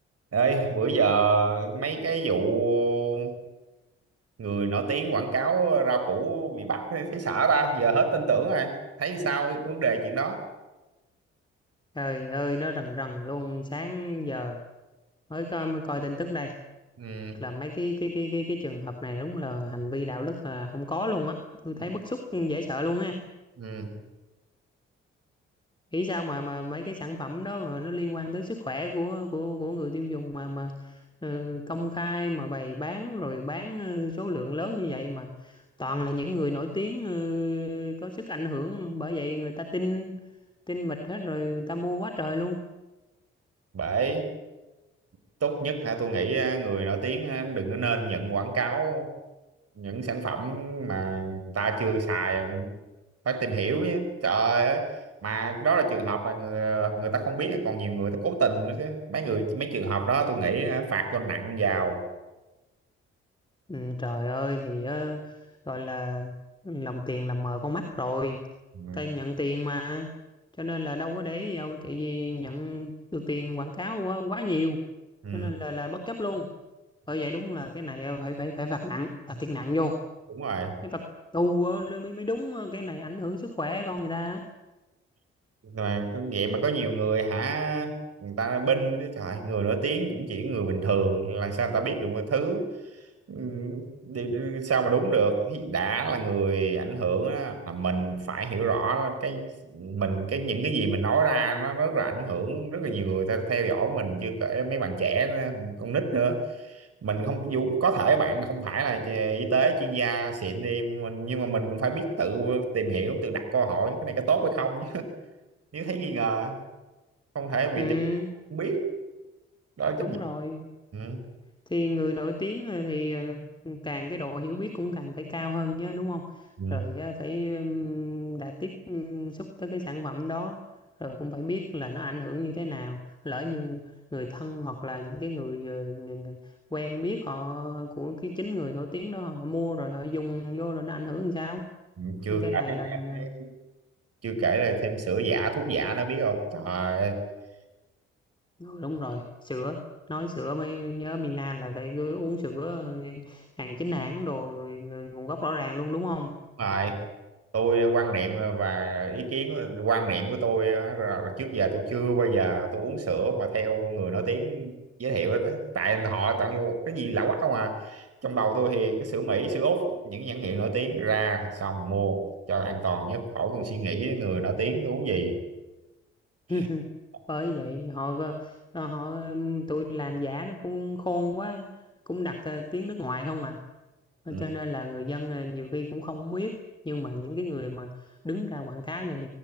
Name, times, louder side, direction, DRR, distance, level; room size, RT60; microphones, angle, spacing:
voice 1, 0.3-3.3 4.4-10.4 17.0-17.4 23.6-23.9 43.7-44.3 45.4-49.2 49.8-52.7 53.3-62.0 68.8-69.0 75.2-75.5 80.3-80.8 85.6-92.7 93.3-115.1 115.7-116.6 117.4-118.0 118.5-118.9 119.8-120.2 120.9-121.3 126.6-126.8 142.0-143.5 144.2-147.2 156.6-157.0 157.5-164.7 165.0-175.4 184.3-184.4, right 4 dB, 50° right, 9 dB, 5.3 m, -27 dB
voice 2, 11.9-14.6 15.3-16.6 17.3-21.4 21.6-23.2 25.9-40.2 40.7-42.7 63.7-66.4 66.6-68.5 68.9-70.1 70.6-74.8 75.3-76.5 77.1-80.0 80.8-81.1 81.3-84.4 117.8-118.3 120.0-120.7 121.7-130.6 131.0-141.7 142.3-143.3 148.6-156.3 176.5-176.9 177.3-181.7 182.1-183.6 184.3-189.3, left 1 dB, 15° left, 6 dB, 3.4 m, -32 dB
25.0 x 20.0 x 8.8 m, 1.1 s
hypercardioid pair, 45°, 30 cm